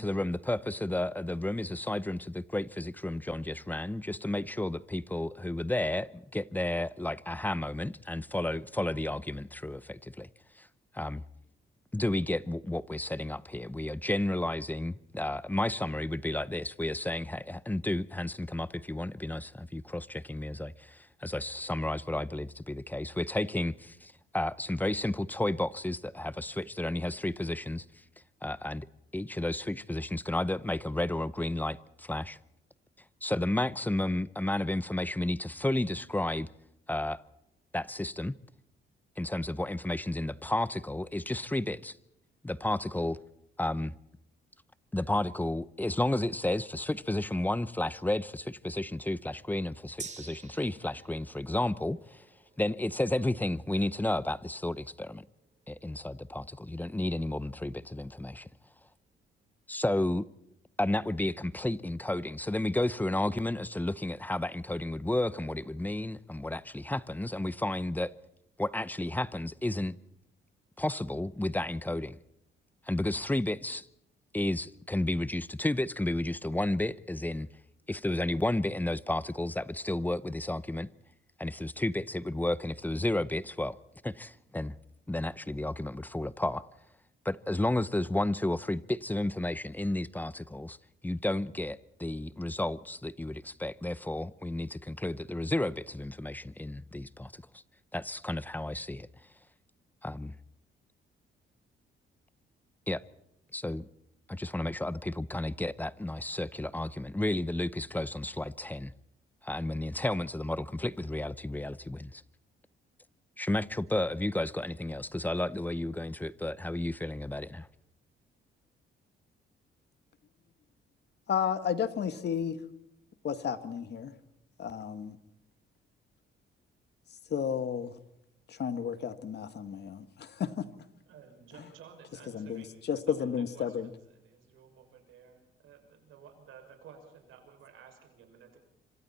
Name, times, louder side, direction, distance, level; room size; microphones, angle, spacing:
voice 1, 0.0-10.3 10.6-10.7 10.9-11.2 11.9-27.8 28.4-28.9 29.1-32.4 33.2-36.5 36.9-37.2 37.7-38.3 39.2-42.0 42.4-43.2 43.6-43.9 44.9-52.2 52.6-55.2 55.7-58.5 59.7-60.2 60.8-68.1 68.6-70.0 70.8-72.2 72.9-73.9 74.3-77.5 77.9-80.9 81.4-83.8 84.0-84.7 85.1-86.7 87.2-90.8 91.0-97.4 97.9-99.1 100.0-100.3 102.9-103.0 103.5-103.8 104.3-108.9 109.4-112.2 113.4-117.7, left 1 dB, 10° left, 0.8 m, -32 dB
Gong, 50.0-57.8 58.1-58.2, right 5 dB, 35° right, 2.7 m, -52 dB
voice 2, 121.3-122.6 123.2-124.1 124.6-125.2 127.3-127.9 128.5-130.7 132.3-133.9, left 7 dB, 60° left, 1.8 m, -32 dB
voice 3, 131.1-133.2 133.5-138.6, right 7 dB, 85° right, 6.4 m, -54 dB
26.0 x 25.5 x 4.3 m
cardioid pair, 90°, 20 cm